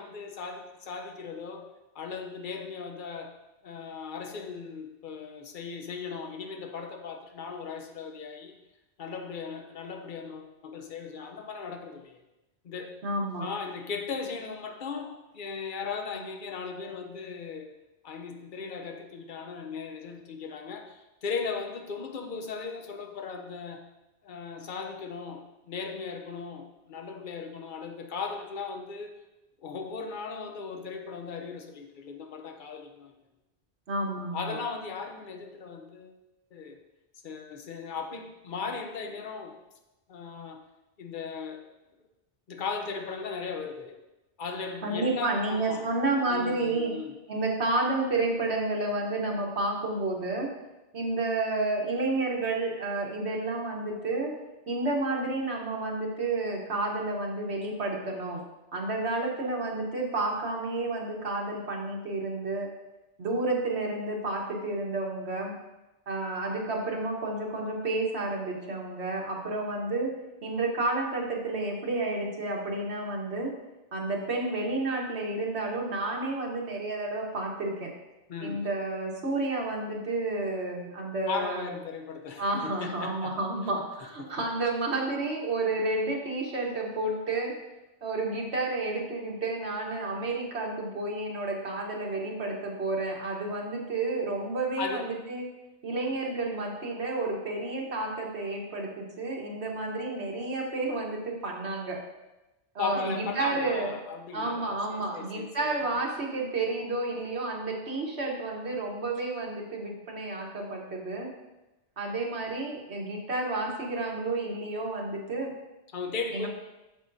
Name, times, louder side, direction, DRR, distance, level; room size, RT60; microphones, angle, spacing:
voice 1, 0.0-3.4 3.6-8.6 9.0-12.2 12.6-13.0 13.4-17.7 18.0-23.8 24.2-29.1 29.6-33.1 34.3-36.2 36.5-36.8 37.2-39.6 40.1-40.6 41.0-41.6 42.5-44.0 44.4-45.9 46.3-47.2 78.3-78.7 81.3-83.4 84.2-84.5 94.8-95.2 102.8-105.8 115.9-116.5, left 5 dB, 50° left, 4 dB, 0.9 m, -37 dB
voice 2, 13.0-13.5 33.9-34.6 44.8-46.9 47.3-50.5 50.9-54.3 54.7-58.4 58.7-62.7 63.2-65.6 66.1-70.1 70.4-73.5 73.9-77.9 78.4-81.7 82.4-87.5 88.0-95.5 95.8-102.0 102.7-103.9 104.3-111.3 112.0-115.5 116.3-116.5, right 2 dB, 70° right, -1 dB, 1.6 m, -30 dB
9.2 x 6.6 x 2.7 m, 0.98 s
omnidirectional pair, 1.2 m